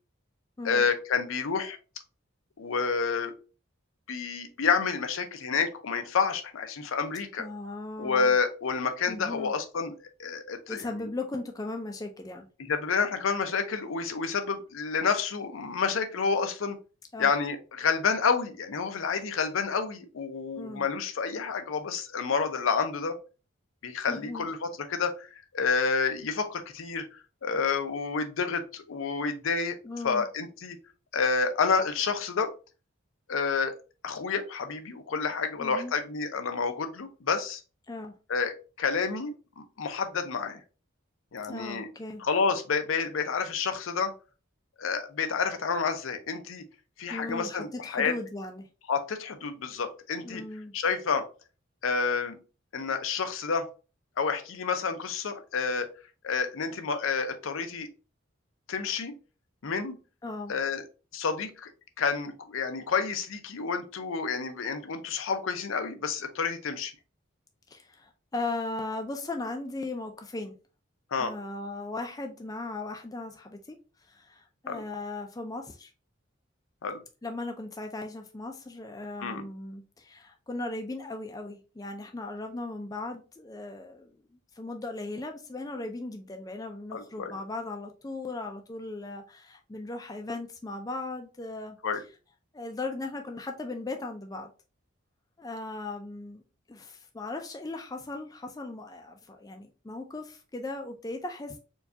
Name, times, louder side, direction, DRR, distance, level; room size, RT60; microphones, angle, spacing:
voice 1, 0.6-1.8 2.6-3.3 4.1-7.4 8.0-10.9 12.7-16.8 17.2-23.1 23.8-25.3 25.5-29.8 30.0-30.8 31.1-32.5 33.3-33.7 34.0-37.6 38.3-40.6 41.3-41.9 42.2-44.1 44.8-46.6 47.0-48.1 48.9-50.4 50.7-51.2 51.8-52.4 52.7-53.7 54.2-55.9 56.2-57.9 58.7-59.1 59.6-60.0 60.5-60.8 61.1-61.7 62.0-66.9 71.1-71.3 74.7-74.8 76.8-77.0 79.2-79.4 86.9-87.3 91.8-92.0, left 5 dB, 80° left, 8 dB, 0.5 m, -29 dB
voice 2, 7.4-8.4 9.1-9.5 10.7-12.5 17.1-17.3 20.6-20.9 24.1-24.5 29.8-30.2 35.6-35.9 37.9-38.2 41.4-42.2 47.1-48.7 50.2-50.7 60.2-60.6 67.7-70.5 71.2-75.9 77.2-84.2 84.5-91.8 92.5-94.5 95.4-96.4 96.7-101.6, left 2 dB, 20° left, 4 dB, 0.4 m, -37 dB
4.4 x 2.3 x 2.7 m, 0.34 s
head